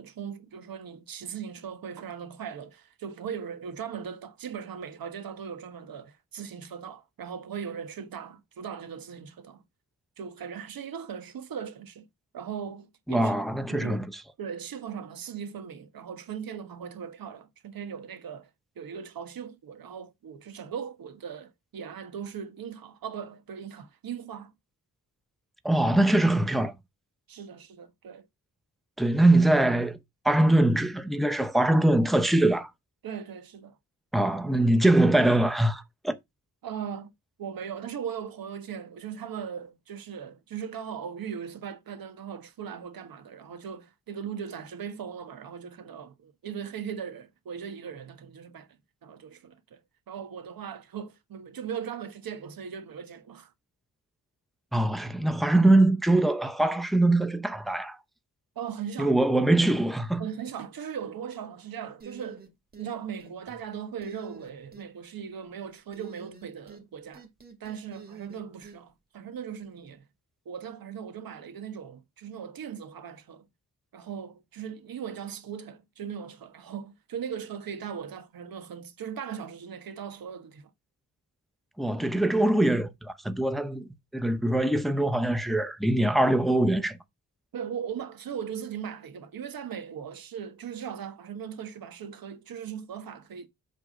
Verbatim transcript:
充足，就是说你骑自行车会非常的快乐，就不会有人有专门的道，基本上每条街道都有专门的自行车道，然后不会有人去挡阻挡这个自行车道，就感觉还是一个很舒服的城市。然后也是哇，那确实很不错。对气候上面的四季分明，然后春天的话会特别漂亮，春天有那个有一个潮汐湖，然后湖就整个湖的沿岸都是樱桃，哦不不是樱桃，樱花。哇，那确实很漂亮。是的，是的，对对，那你在华盛顿这应该是华盛顿特区对吧？对对，是的。啊，那你见过拜登吗？呃，我没有，但是我有朋友见过，就是他们就是就是刚好偶遇有一次拜拜登刚好出来或干嘛的，然后就那个路就暂时被封了嘛，然后就看到嗯一堆黑黑的人围着一个人，那肯定就是拜登，然后就出来，对。然后我的话就没就没有专门去见过，所以就没有见过。哦，是的，那华盛顿州的啊，华盛顿特区大不大呀？哦，很小，因为我我没去过。很很小，就是有多小呢？是这样的，就是你知道，美国大家都会认为美国是一个没有车就没有腿的国家，但是华盛顿不需要，华盛顿就是你，我在华盛顿我就买了一个那种就是那种电子滑板车，然后就是英文叫 scooter，就那种车，然后就那个车可以带我在华盛顿很就是半个小时之内可以到所有的地方。哇，对，这个欧洲也有，对吧？很多它那个，比如说一分钟好像是零点二六欧元，是吧？没有，我我买，所以我就自己买了一个吧，因为在美国是，就是至少在华盛顿特区吧，是可以，就是是合法可以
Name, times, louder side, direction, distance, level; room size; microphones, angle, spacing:
voice 1, 0.0-9.6 10.2-12.1 12.3-13.3 13.7-14.1 14.4-18.5 18.8-24.5 27.3-28.3 33.0-33.7 36.6-37.1 37.4-48.7 49.0-49.8 50.1-53.5 58.5-59.1 60.2-62.5 62.8-67.2 67.6-70.1 70.4-73.4 73.9-80.7 87.5-93.5, right 7 dB, 90° right, 1.4 m, -39 dB
voice 2, 13.1-14.0 25.6-26.7 29.0-30.0 30.2-32.7 34.1-36.2 54.7-58.0 59.0-60.3 81.8-87.0, right 1 dB, ahead, 0.7 m, -23 dB
sound 1, 62.0-62.9 63.2-63.6 64.0-64.9 65.9-66.9 67.1-68.8, right 4 dB, 25° right, 2.3 m, -47 dB
8.1 x 3.5 x 6.5 m
wide cardioid pair, 170°, 34 cm